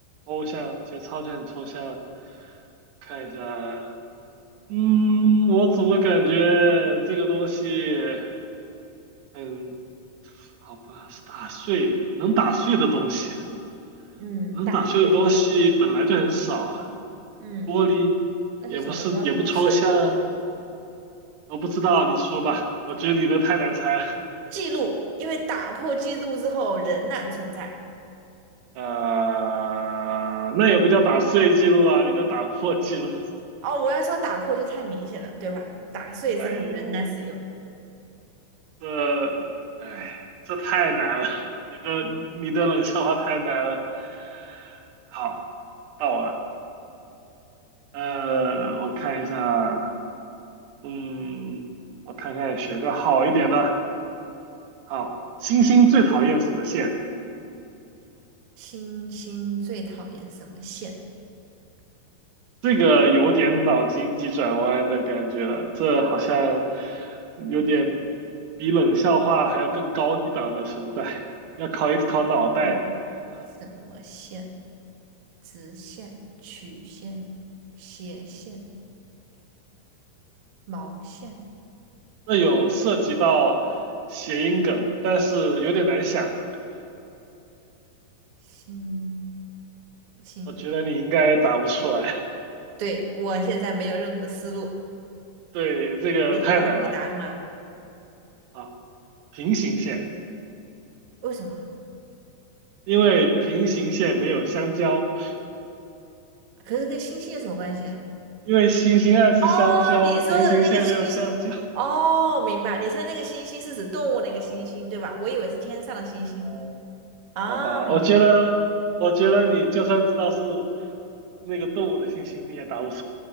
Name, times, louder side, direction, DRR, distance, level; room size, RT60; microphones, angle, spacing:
voice 1, 0.3-2.0 3.0-3.9 4.7-8.3 9.3-9.7 10.7-13.4 14.5-16.9 17.7-18.2 18.7-20.1 21.5-24.2 28.8-33.2 36.4-37.0 38.8-39.5 39.8-41.4 41.7-44.8 45.1-45.4 46.0-46.3 47.9-49.9 50.8-51.6 52.1-53.7 54.9-55.1 55.4-56.9 62.6-67.9 68.6-71.2 71.6-72.8 82.3-83.6 84.1-86.3 90.5-92.2 95.5-96.9 98.5-98.7 99.3-100.0 102.9-105.3 108.5-111.6 116.4-116.7 117.5-118.6 119.0-120.7 121.4-123.0, right 3 dB, 75° right, 4 dB, 3.3 m, -22 dB
voice 2, 14.2-14.8 15.0-15.1 17.4-17.8 18.6-19.8 24.5-27.7 33.6-37.4 58.6-61.0 72.6-72.7 73.6-74.5 75.5-76.1 76.4-77.3 77.8-78.7 80.7-81.4 88.5-89.2 90.2-90.6 92.8-94.7 95.6-95.7 96.3-97.4 101.2-101.7 106.6-108.0 109.4-111.3 111.7-116.6 117.3-118.1, right 4 dB, 60° right, 2 dB, 1.5 m, -29 dB
16.0 x 9.1 x 8.0 m, 2.7 s
omnidirectional pair, 4.8 m